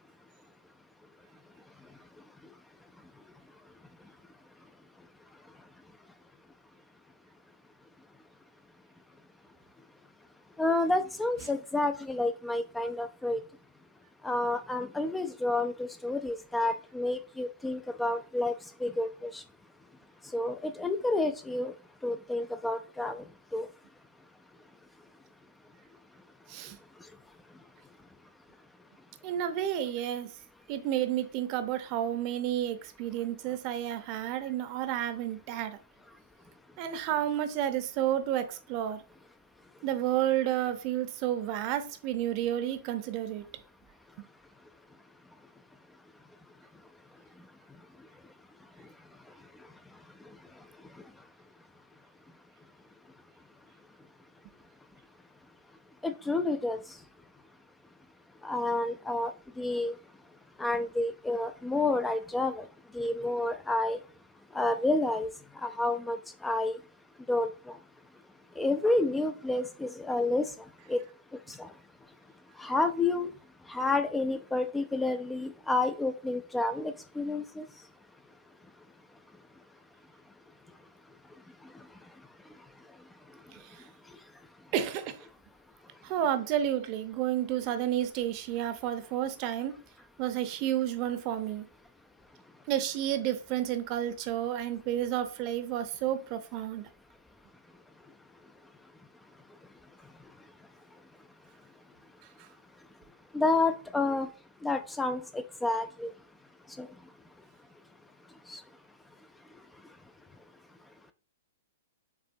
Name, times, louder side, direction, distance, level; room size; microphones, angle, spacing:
voice 1, 10.6-13.4 14.2-18.5 18.8-19.4 20.3-21.7 22.0-23.2 23.5-23.7 56.0-57.0 58.4-60.0 60.6-62.6 62.9-64.0 64.5-65.3 65.6-66.8 67.3-67.8 68.6-70.5 70.9-71.0 71.5-71.7 72.6-73.3 73.7-77.6 103.3-104.3 104.6-106.1 106.8-106.9 108.5-108.6, left 2 dB, 5° left, 0.3 m, -30 dB
voice 2, 29.2-30.3 30.7-35.8 36.8-39.0 39.8-43.4 83.5-83.8 84.7-85.2 86.0-89.7 90.2-91.7 92.7-96.9, right 11 dB, 40° right, 0.7 m, -31 dB
5.5 x 3.4 x 2.6 m
figure-of-eight pair, 110°, 0 cm